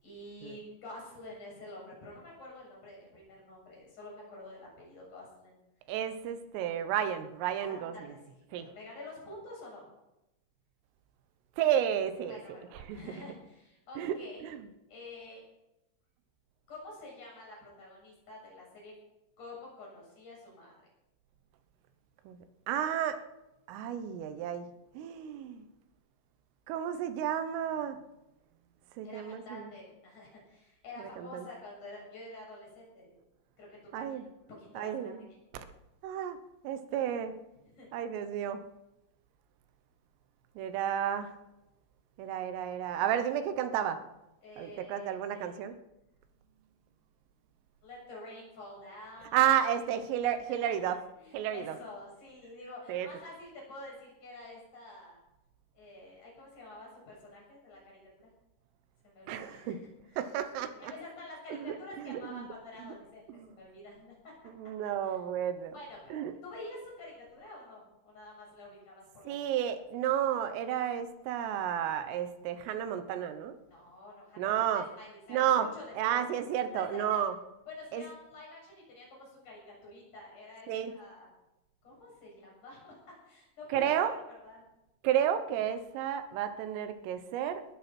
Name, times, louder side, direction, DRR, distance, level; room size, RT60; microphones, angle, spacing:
voice 1, 0.0-5.5 7.5-9.9 12.3-14.5 14.9-15.4 16.7-18.9 19.4-20.7 24.6-24.8 29.0-33.2 33.6-34.2 34.6-35.4 37.6-37.9 44.4-45.6 47.8-49.5 50.5-50.7 51.2-55.2 55.7-58.3 59.0-60.2 60.7-64.3 65.7-69.8 73.7-76.2 76.7-77.2 77.7-81.3 81.8-82.9 83.2-84.6, left 2 dB, 35° left, -3 dB, 8.5 m, -48 dB
voice 2, 5.9-8.2 8.5-8.7 11.6-12.4 12.7-13.0 14.0-14.6 22.3-22.4 22.7-23.2 23.7-24.7 25.0-25.7 26.7-28.0 29.0-29.7 31.2-31.5 33.9-34.3 34.8-35.3 36.0-36.4 36.6-37.3 37.9-38.6 40.6-41.4 42.2-44.0 44.6-45.8 49.3-51.0 51.3-51.8 52.9-53.1 59.3-59.8 60.2-60.9 61.5-62.5 62.9-63.0 63.3-63.5 64.5-65.7 66.1-66.3 69.3-73.6 74.4-74.9 75.3-75.7 76.0-77.3 77.9-78.0 80.7-80.9 83.7-84.1 85.0-87.6, right 10 dB, 80° right, 10 dB, 3.7 m, -32 dB
20.0 x 14.0 x 4.4 m, 0.93 s
omnidirectional pair, 5.9 m